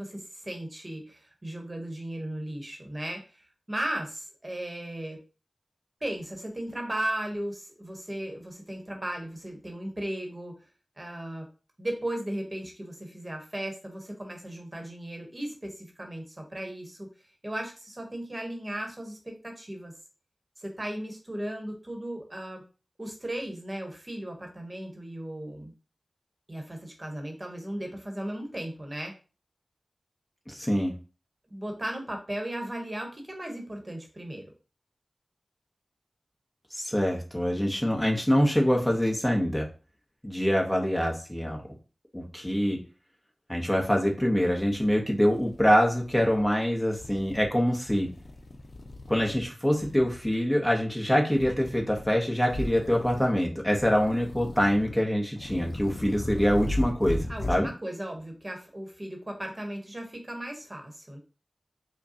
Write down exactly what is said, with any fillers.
você se sente jogando dinheiro no lixo, né? Mas, é, pensa, você tem trabalho, você, você tem trabalho, você tem um emprego, uh, depois, de repente, que você fizer a festa, você começa a juntar dinheiro especificamente só para isso. Eu acho que você só tem que alinhar suas expectativas. Você tá aí misturando tudo, uh, os três, né? O filho, o apartamento e, o, e a festa de casamento, talvez não dê para fazer ao mesmo tempo, né? Sim. Botar no papel e avaliar o que, que é mais importante primeiro. Certo. A gente não, a gente não chegou a fazer isso ainda, de avaliar assim, a- o, o que a gente vai fazer primeiro. A gente meio que deu o prazo que era o mais assim. É como se quando a gente fosse ter o filho, a gente já queria ter feito a festa e já queria ter o apartamento. Esse era o único time que a gente tinha, que o filho seria a última coisa, A sabe? última coisa, óbvio, que a- o filho com o apartamento já fica mais fácil.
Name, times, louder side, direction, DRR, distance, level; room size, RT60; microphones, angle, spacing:
voice 1, 0.0-5.2 6.0-10.5 11.0-11.5 11.8-17.1 17.4-19.9 20.6-22.6 23.0-25.7 26.5-29.1 31.5-34.4 57.3-61.2, right 1 dB, 30° right, 2 dB, 1.1 m, -36 dB
voice 2, 30.5-30.9 36.7-39.7 40.2-41.6 42.1-42.8 43.5-48.1 49.1-57.7, equal, 10° left, 0 dB, 0.9 m, -25 dB
sound 1, 44.5-45.6 46.0-46.5 46.9-47.5 47.8-49.5 49.8-50.3 51.3-52.1 52.4-53.4 53.8-55.0 55.3-57.7, left 1 dB, 70° left, 0.5 m, -37 dB
4.9 x 2.2 x 2.8 m, 0.35 s
cardioid pair, 45°, 0 cm